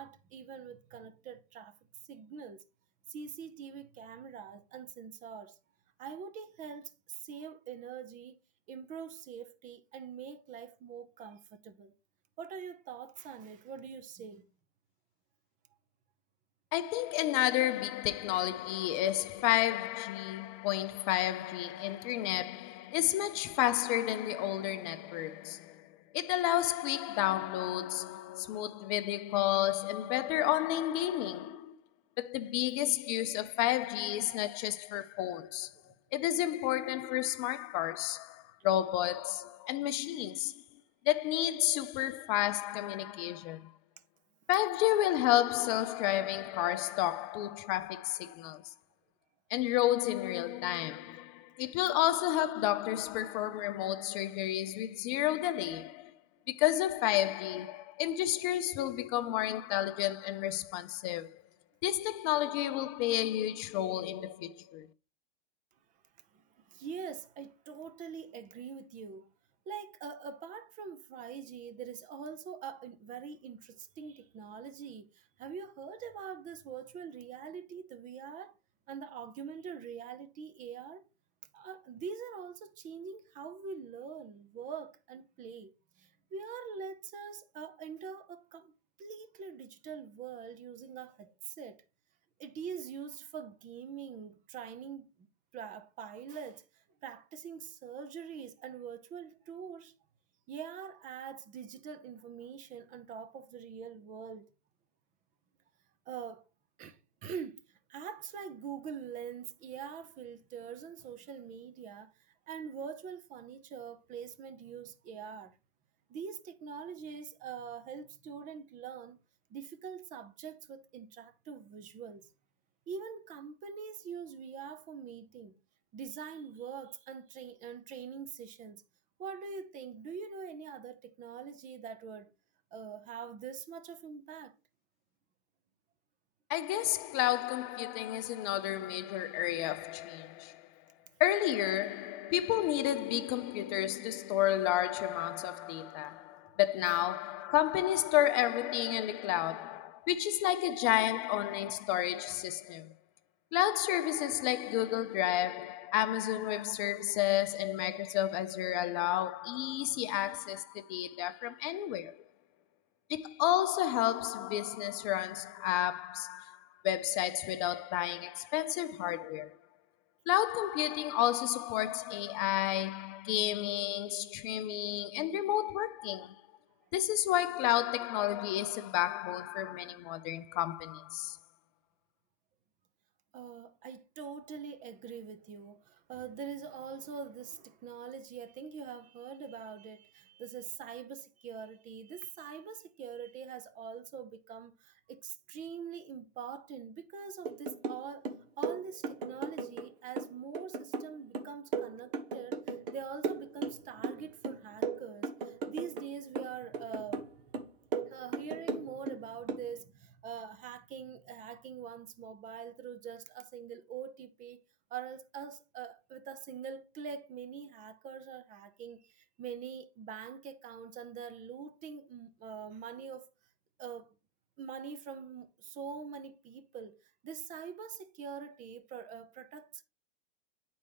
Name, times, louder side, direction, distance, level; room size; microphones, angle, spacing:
voice 1, 0.0-1.8 2.0-2.6 3.1-5.6 6.0-8.4 8.7-11.9 12.4-14.4 35.9-36.0 38.6-38.9 41.5-41.6 66.3-69.3 69.7-78.6 78.9-81.0 81.5-85.7 86.0-88.7 89.0-91.8 92.4-95.3 95.5-99.9 100.5-104.4 106.1-106.4 106.8-112.1 112.5-115.5 116.1-119.2 119.5-122.3 122.9-125.6 125.9-128.8 129.2-132.3 132.7-134.5 146.8-147.1 183.3-198.3 198.6-207.3 208.0-214.6 214.9-223.3 223.8-224.1 224.6-227.0 227.2-229.8, right 7 dB, 25° right, 0.8 m, -44 dB
voice 2, 16.7-31.8 32.2-35.7 36.1-40.5 41.0-43.7 44.5-48.7 49.5-56.1 56.5-61.4 61.8-64.9 136.5-140.7 141.2-152.9 153.5-162.2 163.1-169.6 170.3-176.4 176.9-181.4, left 14 dB, 35° left, 0.6 m, -31 dB
sound 1, 197.5-198.0 198.3-199.9 200.2-203.0 203.2-204.2 204.4-206.1 206.4-207.3 207.5-209.2 209.5-209.7, right 5 dB, 60° right, 1.2 m, -36 dB
9.3 x 4.3 x 3.4 m
hypercardioid pair, 130°, 32 cm